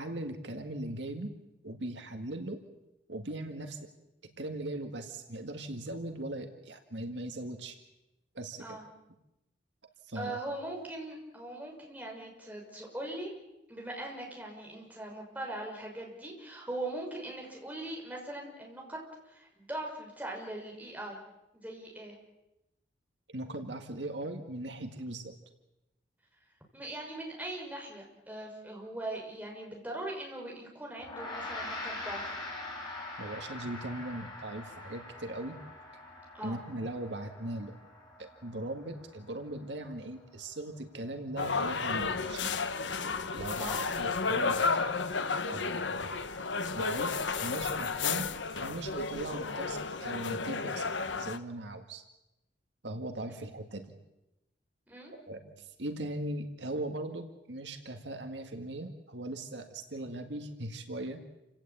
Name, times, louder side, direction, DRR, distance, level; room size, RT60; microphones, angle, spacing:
voice 1, 0.0-1.3 1.6-2.6 3.1-3.9 4.4-7.8 8.3-8.8 10.1-10.4 23.3-25.4 33.2-35.6 36.4-37.7 38.2-42.5 43.3-44.6 45.4-46.1 46.7-48.3 48.6-52.0 52.8-54.0 55.1-61.2, right 1 dB, 75° right, 5 dB, 1.9 m, -39 dB
voice 2, 10.1-13.3 13.7-19.0 19.2-21.2 21.5-22.1 26.7-32.3 36.3-36.6 43.6-43.8 53.3-53.5 54.9-55.1, right 1 dB, 10° right, -1 dB, 6.1 m, -40 dB
Gong, 31.0-40.5, left 2 dB, 25° left, 7.6 m, -44 dB
sound 1, 41.4-51.4, left 4 dB, 80° left, 1.3 m, -32 dB
29.0 x 17.0 x 8.7 m, 0.92 s
head